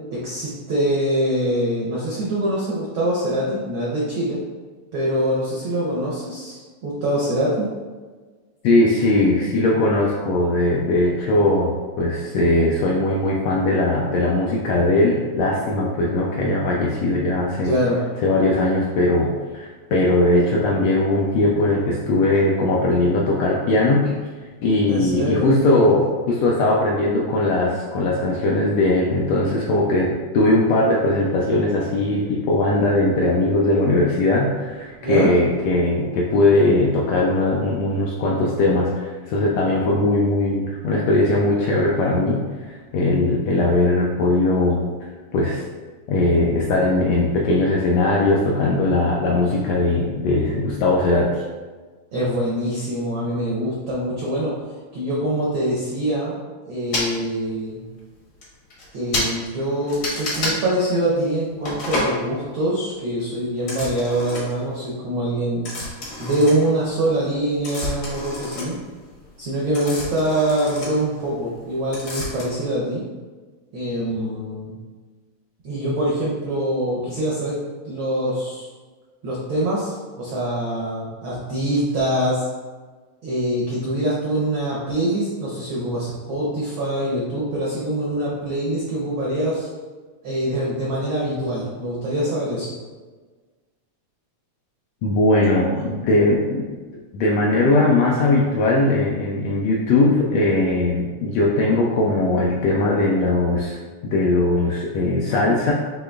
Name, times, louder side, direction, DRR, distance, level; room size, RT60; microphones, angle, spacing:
voice 1, 0.1-4.4 4.9-7.7 17.6-18.0 24.9-25.9 35.0-35.3 52.1-54.5 54.9-56.3 56.6-57.8 58.9-65.7 66.2-68.7 69.4-73.0 73.7-74.7 75.6-77.6 77.8-78.7 79.2-82.5 83.2-89.7 90.2-92.7 95.7-95.9, right 1 dB, 85° right, -6 dB, 1.1 m, -24 dB
voice 2, 8.6-11.7 12.0-17.8 18.2-24.1 24.6-44.8 45.3-45.6 46.1-51.4 95.0-96.8 97.1-103.8 104.0-105.7, left 2 dB, 80° left, -3 dB, 1.5 m, -19 dB
sound 1, 56.9-57.1 58.0-58.1 58.4-58.5 58.7-58.9 59.1-59.3 59.9-60.6 61.6-62.1 63.6-64.6 65.6-67.0 67.3-71.6 71.9-72.5, left 1 dB, 55° left, 1.0 m, -29 dB
7.6 x 2.9 x 2.3 m, 1.4 s
omnidirectional pair, 3.4 m